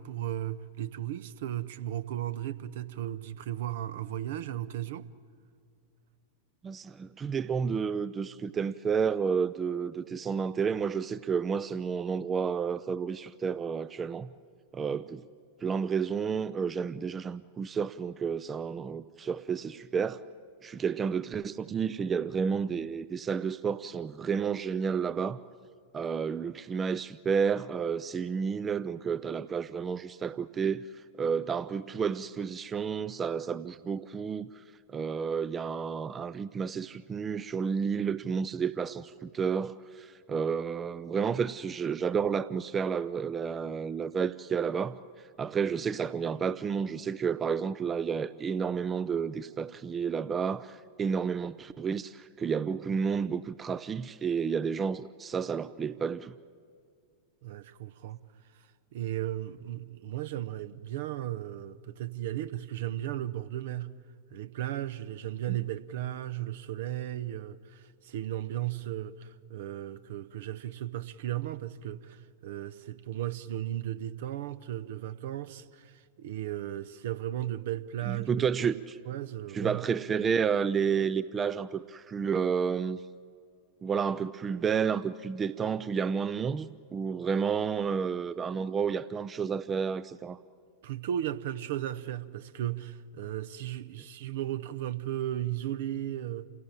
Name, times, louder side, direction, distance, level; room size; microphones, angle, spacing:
voice 1, 0.0-5.1 57.4-58.2 58.9-63.9 64.3-78.7 79.1-79.9 90.8-96.5, right 12 dB, 55° right, 0.8 m, -35 dB
voice 2, 6.6-14.3 14.7-15.2 15.6-20.2 20.6-25.4 25.9-56.4 65.5-65.6 78.1-79.0 79.5-83.0 83.8-90.4, right 6 dB, 20° right, 0.5 m, -31 dB
28.0 x 17.0 x 9.0 m
figure-of-eight pair, 90°, 0 cm